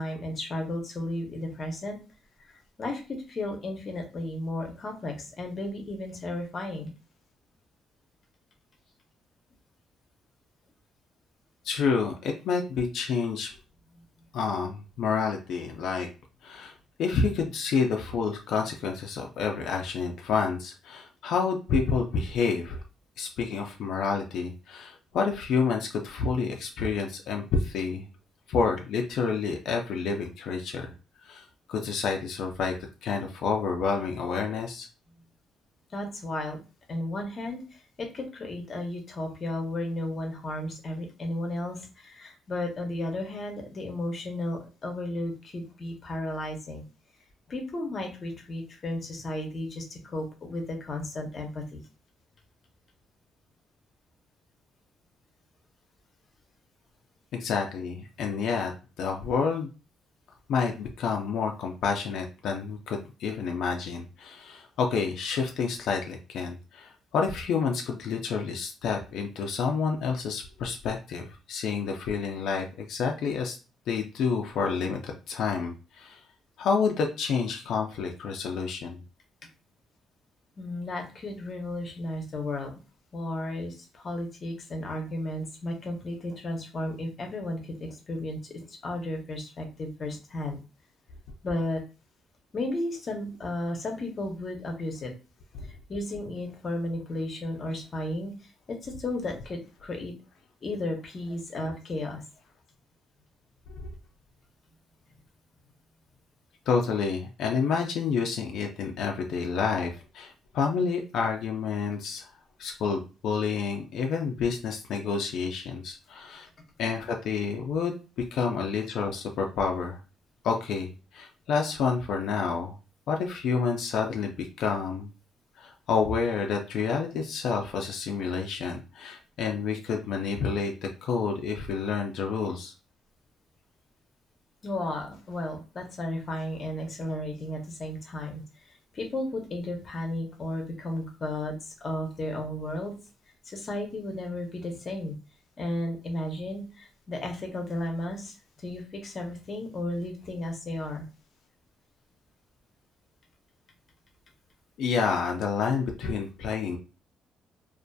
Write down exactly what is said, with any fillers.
time and struggle to live in the present, life could feel infinitely more complex and maybe even terrifying. True, it might be change uh, morality. Like, if you could see the full consequences of every action in advance, how would people behave? Speaking of morality, what if humans could fully experience empathy for literally every living creature? Could society survive that kind of overwhelming awareness? That's wild. On one hand, it could create a utopia where no one harms every, anyone else, but on the other hand, the emotional overload could be paralyzing. People might retreat from society just to cope with the constant empathy. Exactly, and yet the world might become more compassionate than we could even imagine. Okay, shifting slightly again. What if humans could literally step into someone else's perspective, seeing the feeling life exactly as they do for a limited time? How would that change conflict resolution? Mm, That could revolutionize the world. Wars, politics, and arguments might completely transform if everyone could experience each other's perspective firsthand. But maybe some uh, some people would abuse it, using it for manipulation or spying. It's a tool that could create either peace or chaos. Totally. And imagine using it in everyday life. Family arguments, school bullying, even business negotiations. Empathy would become a literal superpower. Okay, last one for now. What if humans suddenly become aware that reality itself was a simulation and we could manipulate the code if we learned the rules? Well, well, that's terrifying and exhilarating at the same time. People would either panic or become gods of their own worlds. Society would never be the same. And imagine the ethical dilemmas. Do you fix everything or leave things as they are? Yeah, the line between playing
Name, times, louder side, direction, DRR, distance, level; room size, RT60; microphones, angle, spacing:
voice 1, 0.0-2.0 2.5-6.9 35.9-36.6 36.9-46.8 47.5-51.8 80.6-82.7 83.1-90.6 91.4-91.8 92.5-95.1 95.6-100.1 100.6-102.2 134.6-138.4 138.9-142.9 143.5-145.1 145.6-151.1, left 1 dB, 35° left, 3 dB, 0.6 m, -34 dB
voice 2, 11.6-13.5 14.3-16.1 16.4-16.7 17.0-22.8 23.2-28.1 28.5-30.9 31.2-32.7 33.0-34.9 57.3-59.7 60.5-73.6 73.9-76.2 76.6-79.0 103.8-103.9 106.7-112.3 112.6-116.5 116.8-117.9 118.3-120.0 120.4-122.8 123.1-125.1 125.6-132.7 154.8-156.8, left 5 dB, 75° left, 2 dB, 0.3 m, -29 dB
2.5 x 2.4 x 2.2 m, 0.33 s
cardioid pair, 150°, 0 cm